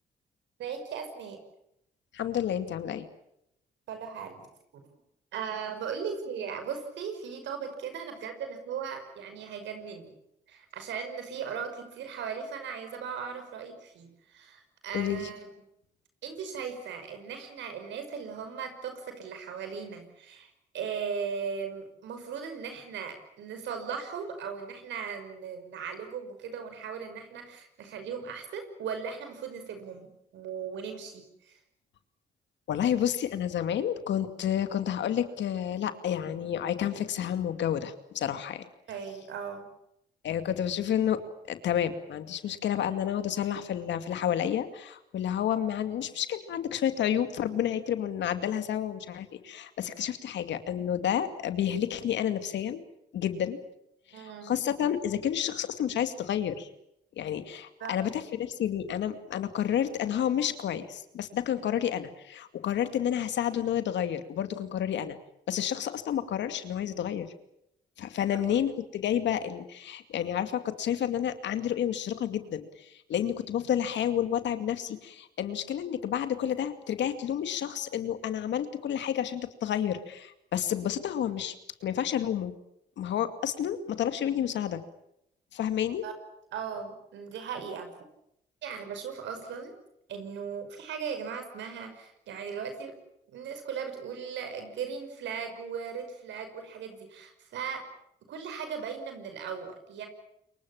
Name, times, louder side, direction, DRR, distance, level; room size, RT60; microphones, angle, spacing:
voice 1, 0.6-1.4 3.9-4.8 5.3-10.1 10.5-15.4 16.2-31.6 38.9-39.7 54.1-54.6 57.8-57.9 61.7-61.8 68.3-68.4 86.0-86.1 86.5-88.0 88.6-89.7 90.1-93.0 93.3-97.9 98.3-100.1, right 6 dB, 85° right, 7 dB, 5.7 m, -38 dB
voice 2, 2.1-3.1 14.9-15.3 32.7-38.7 40.2-41.2 41.5-52.8 53.1-53.6 54.1-56.7 57.2-65.2 65.5-67.3 68.0-81.5 81.8-82.5 83.0-84.8 85.5-86.0, left 10 dB, 80° left, 10 dB, 2.4 m, -30 dB
27.5 x 23.5 x 7.3 m, 0.79 s
supercardioid pair, 65°, 18 cm